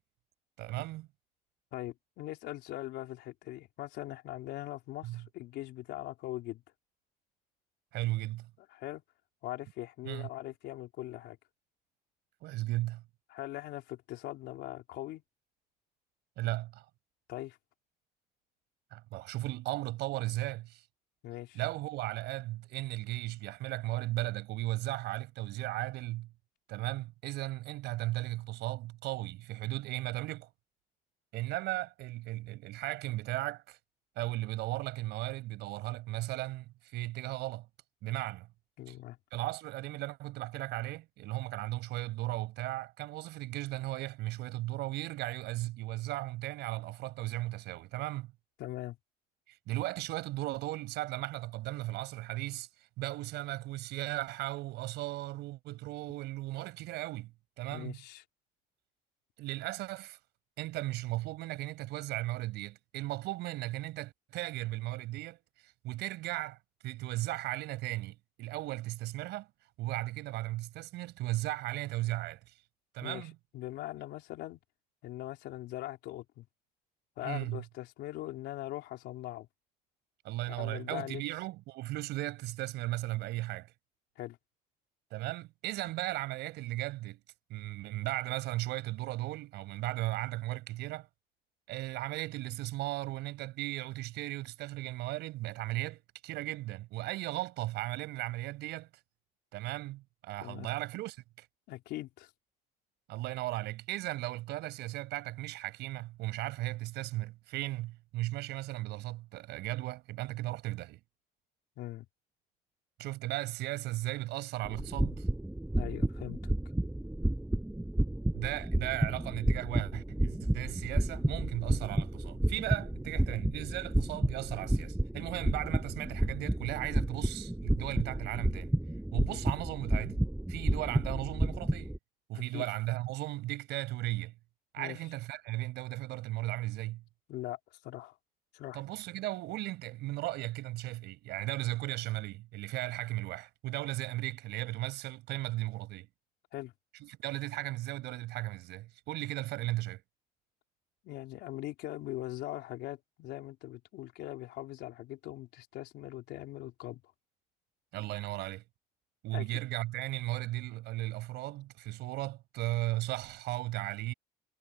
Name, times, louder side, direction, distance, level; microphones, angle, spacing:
voice 1, 0.6-1.1 5.0-5.2 7.9-8.5 10.0-10.3 12.4-13.0 16.4-16.9 18.9-20.8 21.5-26.3 26.7-30.5 31.3-33.8 34.2-37.7 38.0-38.5 38.9-39.0 39.3-48.3 49.5-52.7 53.0-58.0 59.4-60.2 60.6-66.6 66.8-69.5 69.8-72.5 72.9-73.3 77.2-77.6 80.2-83.7 85.1-87.2 87.5-91.1 91.7-98.9 99.5-101.5 103.1-111.0 113.0-115.3 118.3-128.7 129.1-130.2 130.5-131.9 132.3-134.3 134.7-137.0 138.7-146.1 147.0-150.0 157.9-158.6 159.2-164.1, right 18 dB, 85° right, 6.6 m, -36 dB
voice 2, 1.7-6.6 8.7-9.0 9.4-11.4 13.3-15.2 17.3-17.6 21.2-21.6 38.8-39.2 48.6-49.0 57.7-58.2 73.0-74.6 75.0-76.5 77.2-79.5 80.5-81.2 84.2-84.4 100.4-100.7 101.7-102.3 111.8-112.1 115.7-116.4 129.3-129.4 132.3-132.7 134.8-135.0 137.3-138.2 138.5-138.8 146.5-146.7 151.0-157.0 159.3-159.6, left 15 dB, 80° left, 4.3 m, -41 dB
sound 1, 114.6-132.0, right 1 dB, 5° right, 6.8 m, -31 dB
cardioid pair, 110°, 17 cm